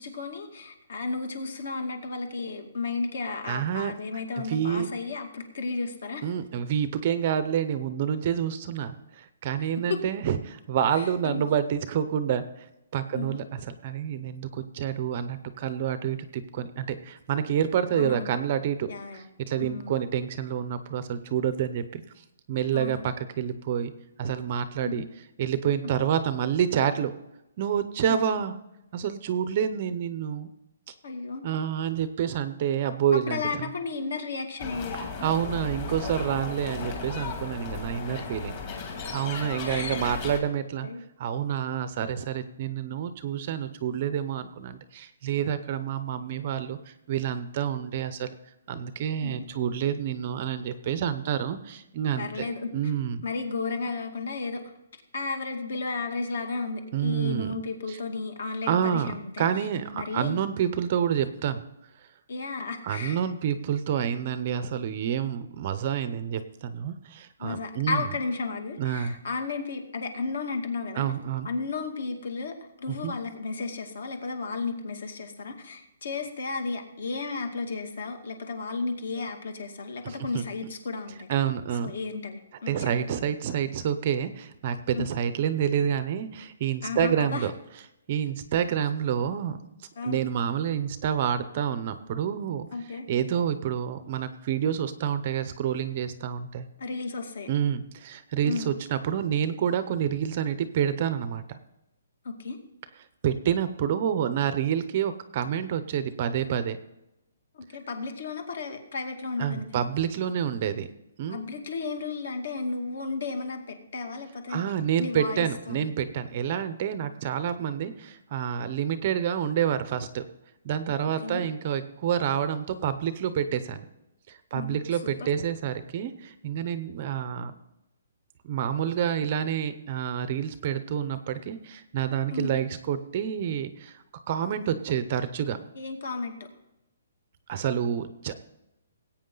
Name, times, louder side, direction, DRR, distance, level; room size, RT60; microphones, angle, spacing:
voice 1, 0.0-6.3 9.9-10.0 10.9-11.4 13.1-13.4 18.0-18.4 18.9-19.2 19.6-19.9 22.7-23.1 24.8-25.0 26.0-26.1 28.1-28.2 31.0-31.4 33.1-35.1 39.6-40.2 40.8-41.1 49.2-49.4 52.2-52.7 53.2-54.6 55.1-59.5 59.9-60.4 62.3-63.2 67.4-71.1 71.4-81.3 81.8-82.9 84.9-85.1 86.8-87.5 90.0-90.2 92.7-93.1 96.8-97.5 98.4-98.7 102.2-102.6 107.5-109.8 111.3-114.6 115.0-115.9 121.2-121.5 124.5-125.3 132.3-132.5 135.8-136.5, left 4 dB, 55° left, 5 dB, 2.2 m, -33 dB
voice 2, 3.5-3.9 4.4-4.9 6.2-12.7 12.9-22.0 22.5-23.9 24.2-25.0 25.4-27.1 27.6-28.5 28.9-30.5 31.4-33.4 35.2-38.5 39.1-40.9 41.2-48.3 48.7-52.4 52.7-53.2 56.9-57.5 57.9-58.0 58.7-61.6 62.8-68.0 68.8-69.2 70.9-71.5 72.9-73.1 80.0-80.4 81.3-81.9 82.7-87.5 88.1-89.6 90.0-96.7 97.5-101.6 103.2-106.8 109.4-110.9 111.2-111.4 114.5-120.2 120.6-123.8 124.3-127.5 128.4-134.0 134.3-135.6 137.5-138.3, right 9 dB, 25° right, 12 dB, 0.6 m, -28 dB
sound 1, 34.6-40.4, left 4 dB, 25° left, 2.1 m, -35 dB
19.5 x 8.6 x 3.9 m, 0.90 s
hypercardioid pair, 180°, 0 cm